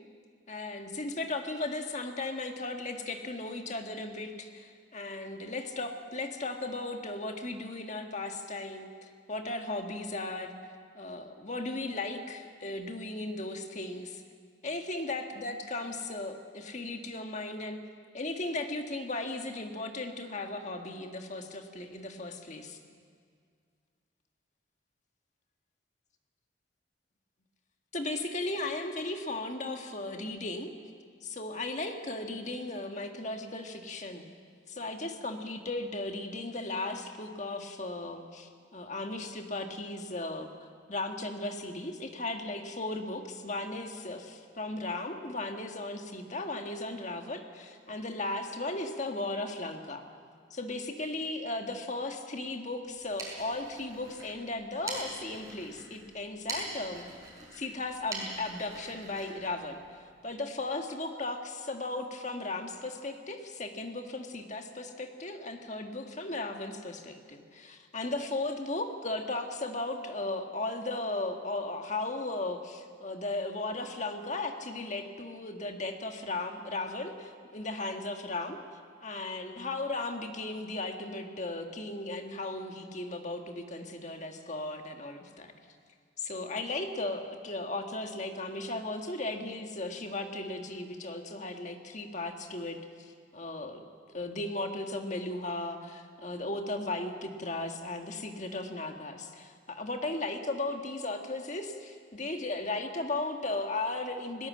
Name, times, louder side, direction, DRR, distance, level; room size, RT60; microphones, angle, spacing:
voice 1, 0.5-10.5 10.9-14.2 14.6-17.8 18.1-22.8 27.9-30.7 31.2-34.2 34.7-50.0 50.5-57.0 57.5-78.6 79.0-85.5 86.2-104.5, left 2 dB, 40° left, 5 dB, 1.6 m, -36 dB
sound 1, 52.9-60.4, right 2 dB, 20° right, 5.8 m, -43 dB
21.0 x 18.5 x 7.5 m, 2.1 s
head